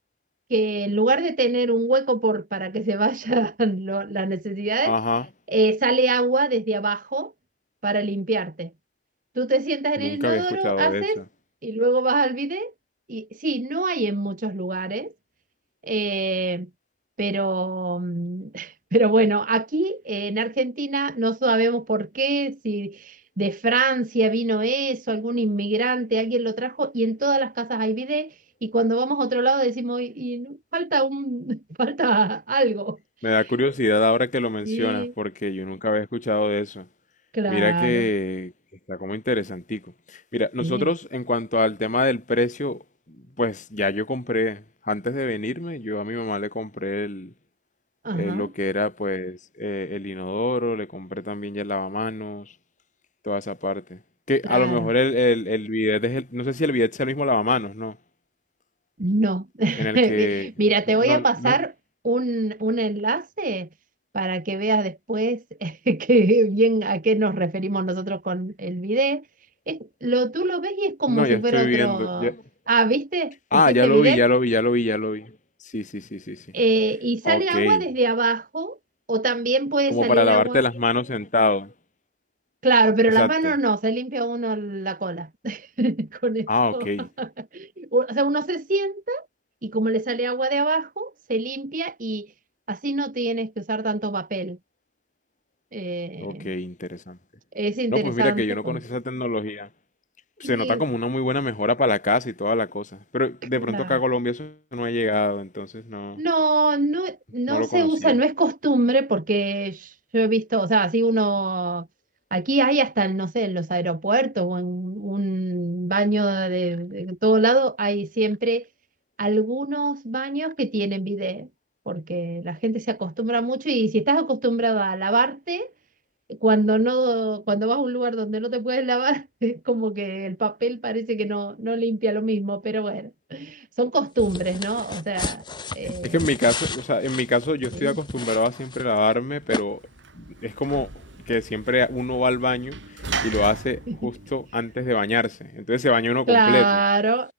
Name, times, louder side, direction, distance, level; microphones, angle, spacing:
voice 1, 0.5-4.9 5.5-7.3 7.8-8.7 9.4-11.2 11.6-12.7 13.1-15.1 15.8-16.7 17.2-28.3 28.6-33.0 34.7-35.1 37.3-38.1 40.6-40.9 48.0-48.5 54.5-54.9 59.0-61.7 62.0-63.7 64.1-69.2 69.7-72.3 72.7-74.2 76.5-78.8 79.1-80.6 82.6-86.9 87.2-89.2 89.6-92.3 92.7-94.6 95.7-96.5 97.5-98.8 100.4-100.8 103.5-104.0 106.2-111.9 112.3-118.6 119.2-121.5 121.9-125.7 126.3-135.4 135.7-136.2 137.8-138.0 143.9-144.0 146.3-147.3, right 2 dB, 45° right, 1.4 m, -23 dB
voice 2, 4.8-5.3 10.0-11.2 33.2-36.9 37.5-38.5 38.9-39.8 40.1-42.8 43.4-47.3 48.1-52.5 53.2-54.0 54.3-58.0 59.8-60.5 61.0-61.6 71.1-72.4 73.5-75.4 75.7-76.4 77.2-77.8 79.9-81.7 83.2-83.3 86.5-87.1 96.2-97.2 97.9-99.7 100.4-106.2 107.5-108.1 136.0-139.8 140.1-140.9 141.3-146.7, left 2 dB, 40° left, 3.4 m, -24 dB
sound 1, 134.2-139.1 139.5-139.6, left 3 dB, 25° left, 1.6 m, -33 dB
Sliding door / Slam, 139.4-145.2, right 4 dB, 85° right, 5.3 m, -36 dB
head